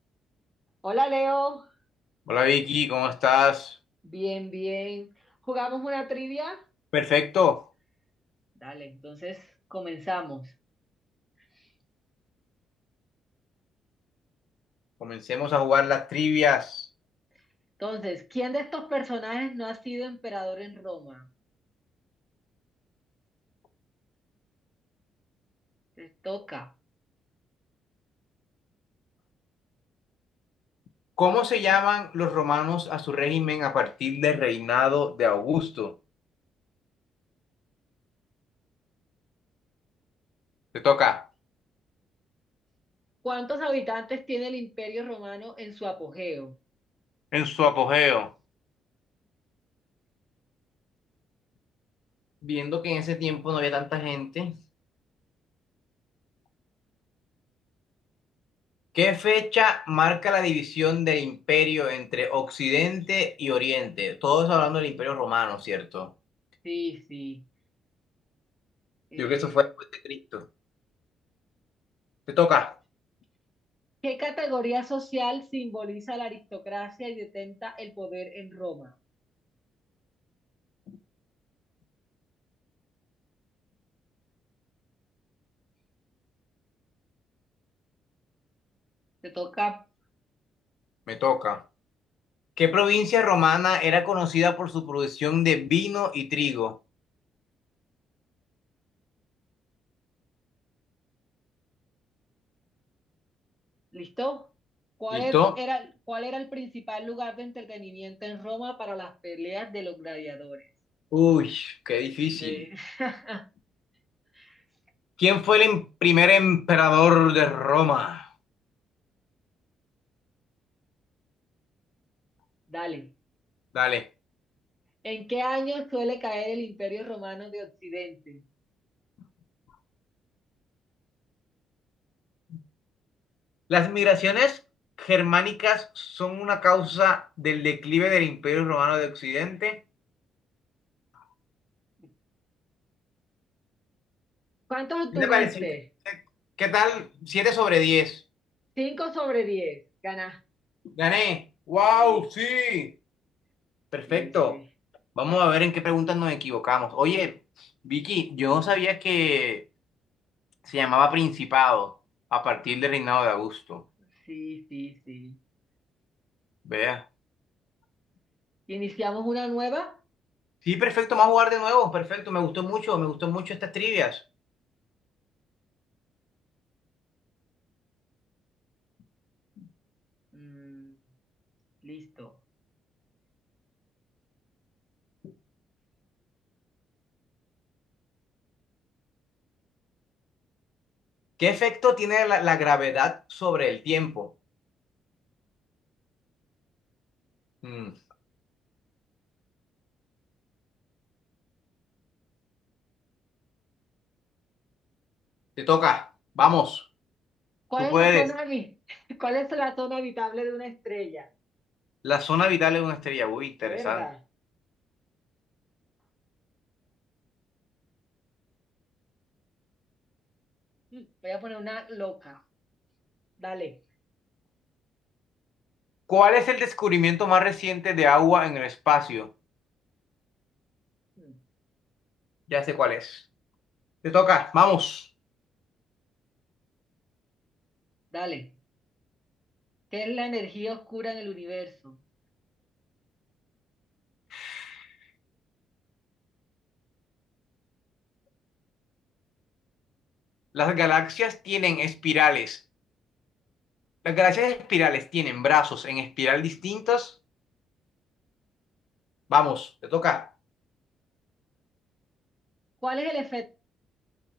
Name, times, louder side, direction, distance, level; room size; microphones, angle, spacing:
voice 1, 0.8-1.7 4.0-5.1 5.5-6.6 8.6-10.5 17.8-21.2 26.0-26.7 43.2-46.5 66.6-67.4 69.1-69.6 74.0-78.9 89.2-89.8 103.9-104.5 105.0-110.7 112.4-113.5 114.4-114.6 122.7-123.1 125.0-128.4 142.0-142.1 144.7-145.8 148.8-150.4 151.9-152.2 154.1-154.6 164.3-165.4 168.7-170.0 180.3-181.0 181.8-182.3 207.7-211.3 213.6-214.2 220.9-222.4 223.4-223.8 231.2-231.3 238.1-238.5 239.9-242.0 262.8-263.4, equal, ahead, 0.5 m, -32 dB
voice 2, 2.3-3.7 6.9-7.6 15.0-16.9 31.2-35.9 40.7-41.3 47.3-48.3 52.4-54.6 58.9-66.1 69.2-69.6 70.0-70.4 72.3-72.7 91.1-91.6 92.6-96.8 105.1-105.5 111.1-112.6 115.2-118.3 123.7-124.1 132.5-132.6 133.7-134.6 135.0-139.8 145.1-145.7 146.1-146.2 146.6-148.2 151.0-152.9 153.9-154.6 155.2-157.3 157.8-159.6 160.7-161.9 162.3-163.8 166.7-167.0 170.7-174.2 191.4-194.3 197.6-197.9 205.6-206.1 206.4-206.8 207.9-208.2 212.0-214.1 226.1-229.3 232.5-233.2 234.0-235.0 244.3-244.9 250.5-252.6 254.0-257.1 259.3-260.3, left 8 dB, 75° left, 0.3 m, -23 dB
2.6 x 2.2 x 2.7 m
cardioid pair, 90°, 0 cm